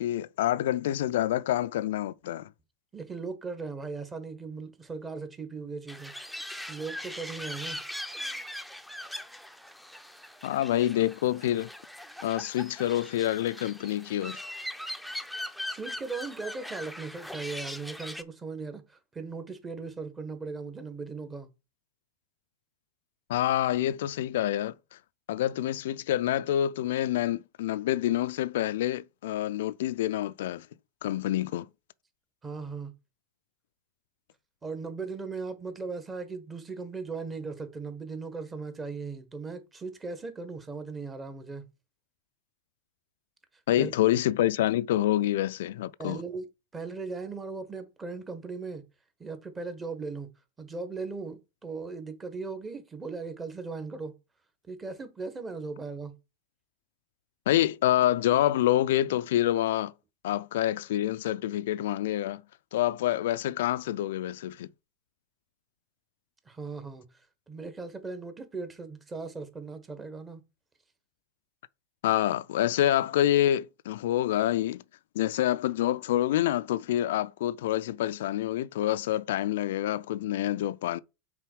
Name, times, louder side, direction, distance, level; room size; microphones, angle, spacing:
voice 1, 0.0-2.5 10.4-11.7 12.2-14.4 23.3-24.7 25.3-30.7 31.0-31.7 43.7-46.2 57.5-59.9 60.2-62.4 62.7-64.7 72.0-74.8 75.2-81.0, left 13 dB, 70° left, 0.3 m, -27 dB
voice 2, 2.9-6.1 6.7-7.8 15.6-21.5 32.4-32.9 34.6-41.7 43.8-43.9 46.0-48.8 49.2-50.3 50.6-54.1 54.7-56.2 66.4-67.1 67.5-70.4, right 4 dB, 20° right, 1.5 m, -38 dB
sound 1, 5.9-18.2, left 1 dB, ahead, 0.7 m, -40 dB
5.9 x 4.3 x 4.6 m
hypercardioid pair, 100°, 0 cm